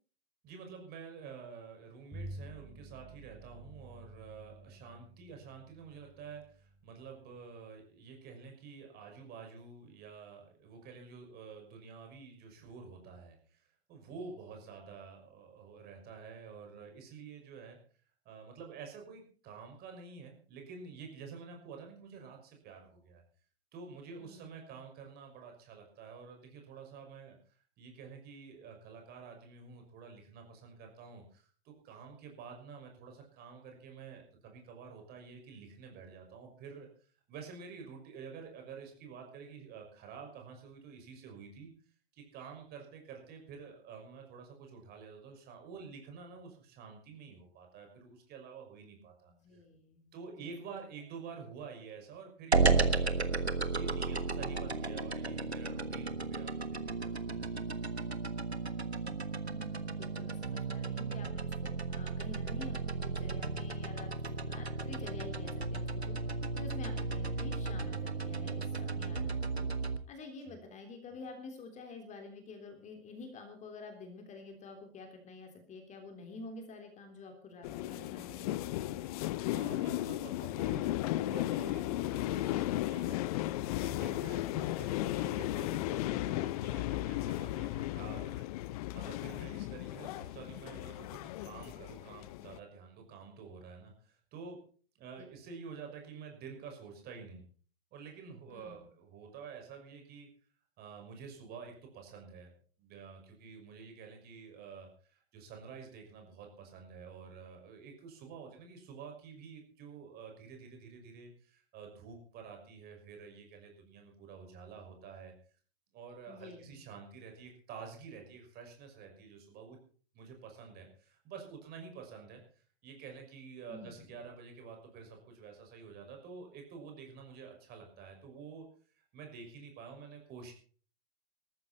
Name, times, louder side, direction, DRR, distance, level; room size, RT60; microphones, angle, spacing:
voice 1, 0.4-17.8 18.2-23.2 23.7-27.4 27.8-36.9 37.3-41.7 42.1-49.3 50.1-53.3 53.6-57.6 67.1-67.3 70.4-70.6 79.5-83.2 83.7-88.5 88.9-94.6 94.9-97.4 97.9-100.3 100.8-102.5 102.8-115.3 115.9-119.8 120.1-128.7 129.0-130.5, right 5 dB, 30° right, 3 dB, 5.9 m, -49 dB
Bowed string instrument, 2.1-7.8, right 1 dB, 5° right, 7.1 m, -50 dB
voice 2, 24.2-24.7 49.3-50.7 59.4-66.2 66.6-69.3 69.6-69.7 70.1-78.6 95.5-95.6 98.5-98.8 116.3-116.7 123.7-124.1, left 3 dB, 20° left, 5 dB, 3.5 m, -49 dB
sound 1, 52.5-70.0, right 4 dB, 85° right, 1.4 m, -34 dB
sound 2, 77.6-92.6, left 15 dB, 35° left, 0.7 m, -35 dB
19.0 x 14.0 x 4.3 m, 0.42 s
figure-of-eight pair, 100°, 32 cm